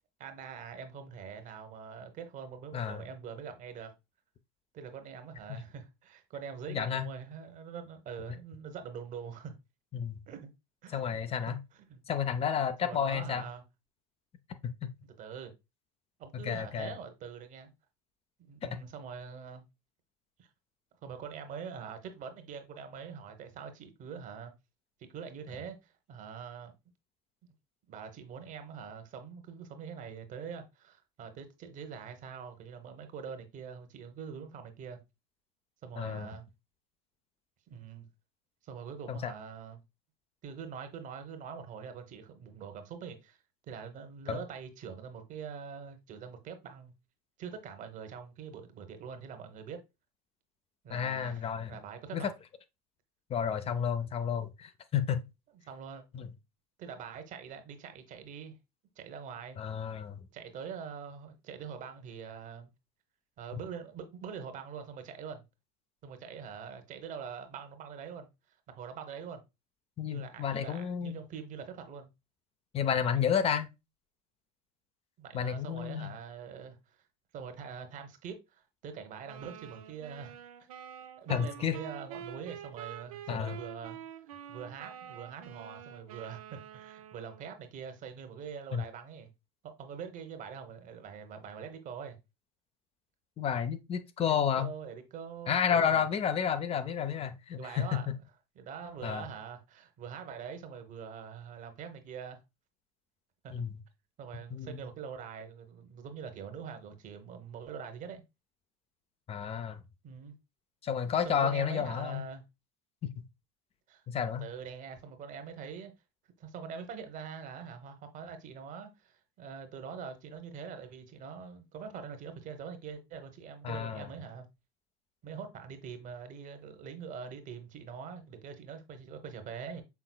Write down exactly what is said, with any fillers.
Anna à, em không thể nào mà kết hôn với một người mà À, em vừa mới gặp ngay được. Tức là con em á hả? Con em dễ giận gặp ông à. ơi. Nó, nó, nó, ừ, nó giận đùng đùng đùng. Ừ. Xong rồi sao nữa? Xong rồi thằng đó là Xong trap rồi boy nó hay sao? hả? Từ từ, ông Ok, cứ hả ok. thế mà từ được nghe. Ừ, xong rồi ờ, xong rồi con em ấy hả chất vấn này kia, con em ấy hỏi tại sao chị cứ hả chị cứ lại như thế, hả bà là chị muốn em hả sống cứ, cứ sống như thế này tới ờ, tới chết tới già hay sao, kiểu như là mấy mấy cô đơn này kia, chị cứ đứng phòng này kia. Xong rồi À, hả ừ, xong rồi cuối cùng xong sao? hả cứ cứ nói cứ nói cứ nói một hồi là con chị bùng nổ cảm xúc ấy. Thế là nó Cậu- lỡ tay trưởng ra một cái ờ, trưởng ra một phép băng trước tất cả mọi người trong cái bữa bữa tiệc luôn, thế là mọi người biết là À rồi, là bà ấy có phép biết thích. băng. Rồi rồi, xong luôn, xong luôn. Xong luôn. Ừ. Thế là bà ấy chạy ra đi chạy chạy đi chạy ra ngoài, À, chạy tới ờ, chạy tới hồ băng thì ờ, ờ, bước lên bước, bước lên hồ băng luôn, xong rồi chạy luôn. Xong rồi chạy hả chạy tới đâu là băng nó băng tới đấy luôn, mặt hồ nó băng tới đấy luôn, như như, là bà như này là cũng, như trong phim, như là phép thuật luôn. như bà này mạnh dữ hả ta? Vậy Bà này mà xong rồi cũng, hả xong rồi tha, time skip tới cảnh bà ấy đang bước trên một cái ờ, bước làm lên một skip. cái ờ, ngọn núi ấy, xong rồi xong rồi À, vừa vừa hát vừa hát hò, xong rồi vừa vừa làm phép này kia, xây nguyên một cái lâu đài băng ấy. Ông, ông có biết cái cái bài đó không? Bài bài, bài mà Let It Go ấy. bài dis- Let It disco hả? Go, Let It Go, À rồi ừ rồi rồi, biết rồi, biết rồi, biết rồi, biết rồi, biết rồi. cái bài đó à. Thì đó vừa À, hả vừa hát bài đấy xong rồi vừa làm phép này kia. ừ. Xong rồi xây nguyên một cái lâu đài, giống như là kiểu nữ hoàng của chỉ một, một cái lâu đài duy nhất ấy. À, Ừ. xong rồi có Xong rồi cho con em em nó vô ấy ở không? hả Sao nữa? từ đè, xong rồi con em mới thấy, xong con em mới phát hiện ra là hả hóa, hóa hóa ra chị nó ờ, từ đó giờ chị nó như thế là tại vì chị nó có phép thuật nên là chị nó phải che giấu này kia. Thế là con chị em con em À, mới hả mới hốt hoảng đi tìm ờ, đi lấy ngựa đi tìm chị nó để kêu chị nó quay quay trở về ấy.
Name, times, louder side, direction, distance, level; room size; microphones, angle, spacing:
voice 1, 0.2-3.9 4.7-9.5 10.3-10.5 10.8-11.2 11.5-12.0 12.8-13.6 15.2-15.5 16.2-17.7 18.4-19.6 20.4-20.5 21.0-24.5 25.1-26.7 27.9-35.0 35.8-36.5 37.7-38.1 38.6-39.8 40.4-43.4 43.7-46.9 47.4-49.8 50.8-52.3 55.7-56.2 56.8-58.5 59.0-59.6 60.3-62.7 63.4-65.4 66.0-68.3 68.7-69.4 70.0-72.1 75.2-77.0 77.3-80.4 81.2-84.0 84.3-89.3 89.8-92.2 94.2-96.1 97.5-98.1 98.6-102.4 103.4-103.7 104.2-108.2 110.0-110.4 111.2-112.4 113.9-114.0 114.4-115.9 116.4-124.4 125.2-129.8, right 6 dB, 45° right, 1.0 m, -44 dB
voice 2, 2.7-3.1 5.5-5.6 6.7-7.1 9.9-10.2 10.9-11.6 12.1-13.4 14.6-14.9 16.3-16.9 18.6-18.8 36.0-36.3 39.1-39.3 44.3-44.4 50.9-51.8 52.1-52.3 53.3-55.2 56.1-56.3 59.6-60.2 63.5-63.6 70.0-71.2 72.7-73.7 75.3-76.1 81.3-81.8 83.3-83.6 88.7-88.8 93.4-94.7 95.5-98.0 99.0-99.3 103.5-103.8 104.5-104.8 109.3-109.8 110.8-112.2 113.0-113.2 114.1-114.4 123.6-124.1, left 8 dB, 35° left, 0.6 m, -31 dB
sound 1, 79.3-87.6, right 10 dB, 85° right, 0.6 m, -47 dB
5.9 x 3.7 x 2.2 m
hypercardioid pair, 90°, 18 cm